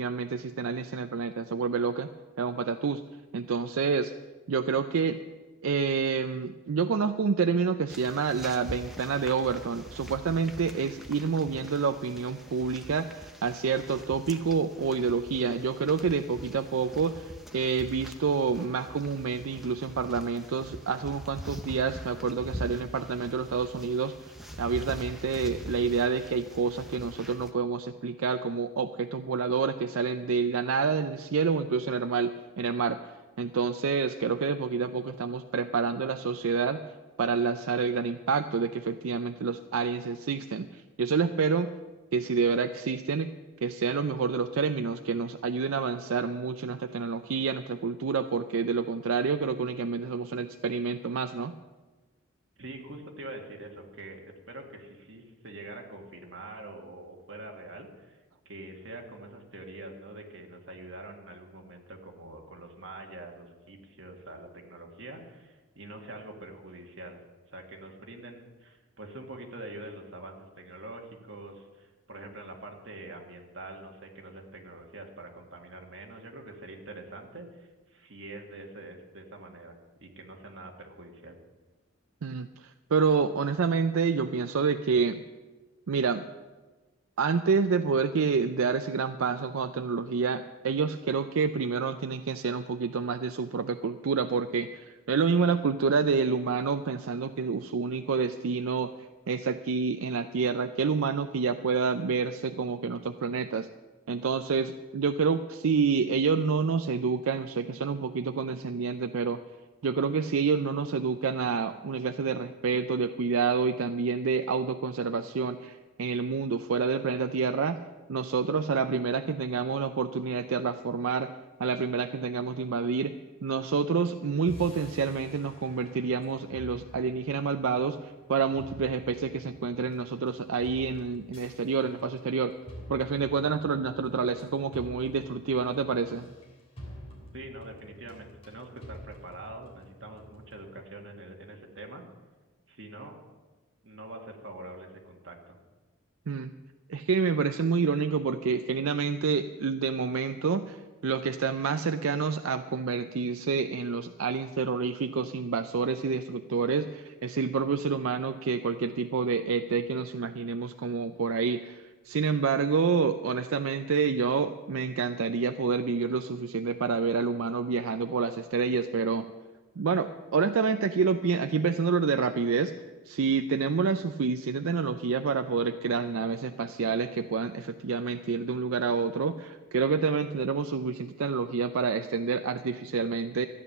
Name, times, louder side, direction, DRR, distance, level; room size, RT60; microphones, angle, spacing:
voice 1, 0.0-2.1 2.4-3.0 3.3-4.1 4.5-5.2 5.6-24.1 24.6-33.0 33.4-36.8 37.2-41.7 42.1-43.3 43.6-51.5 82.2-82.5 82.9-85.2 85.9-86.2 87.2-98.9 99.3-103.7 104.1-109.4 109.8-117.8 118.1-121.3 121.6-123.1 123.4-132.5 132.9-136.3 146.3-146.5 146.9-169.3 169.8-172.7 173.1-183.5, right 5 dB, 90° right, 10 dB, 0.5 m, -28 dB
sound 1, 7.9-27.5, equal, ahead, 0.7 m, -44 dB
voice 2, 52.6-58.2 58.5-67.2 67.5-81.4 137.3-142.0 142.7-143.2 143.8-145.6, right 2 dB, 60° right, 2 dB, 1.9 m, -44 dB
sound 2, 124.5-140.8, equal, 30° left, 3.2 m, -49 dB
13.5 x 10.0 x 6.7 m, 1.2 s
head